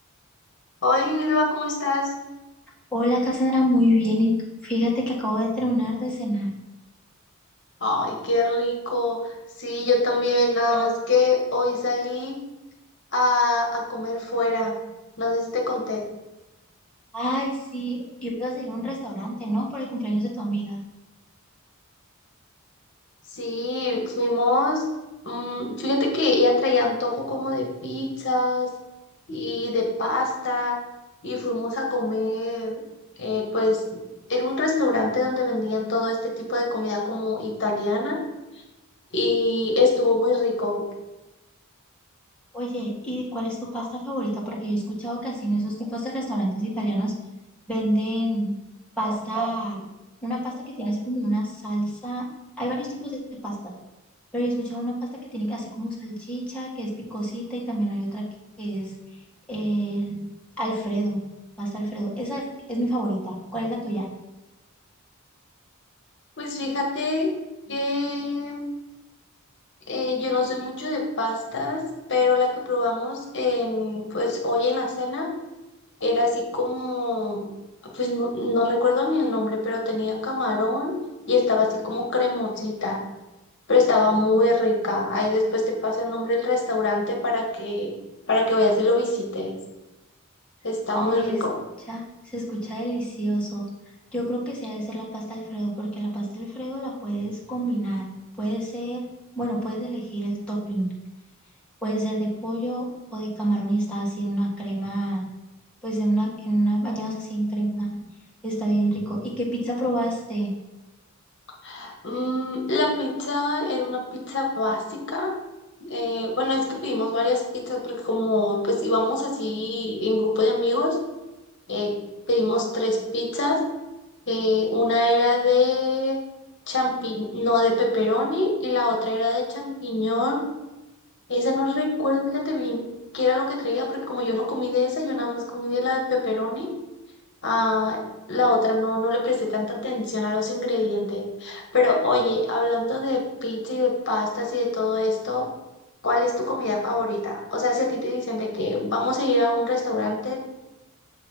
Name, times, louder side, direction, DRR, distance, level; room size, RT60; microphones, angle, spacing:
voice 1, 0.8-2.1 7.8-12.4 13.1-14.8 15.2-16.0 23.3-24.8 25.2-28.7 29.3-30.8 31.2-32.8 33.2-34.0 34.3-38.2 39.1-40.8 66.4-67.3 67.7-68.6 69.9-71.8 72.1-75.3 76.0-77.5 77.8-80.9 81.3-83.0 83.7-87.9 88.3-89.5 90.6-91.5 111.6-115.3 115.8-121.0 121.7-121.9 122.3-123.6 124.3-126.2 126.7-130.4 131.3-132.8 133.1-136.7 137.4-138.0 138.3-145.5 146.0-150.5, left 2 dB, 55° left, 0 dB, 1.1 m, -24 dB
voice 2, 2.9-6.5 17.1-20.8 42.5-47.1 47.7-48.5 49.0-49.8 50.2-52.2 52.6-53.7 54.3-58.3 58.6-58.9 59.5-60.3 60.6-61.2 61.6-64.1 90.9-91.4 91.9-93.7 94.1-98.1 98.4-99.1 99.3-100.9 101.8-105.2 105.8-107.9 108.4-110.6, equal, 5° left, -6 dB, 1.5 m, -27 dB
7.0 x 3.2 x 5.3 m, 1.0 s
head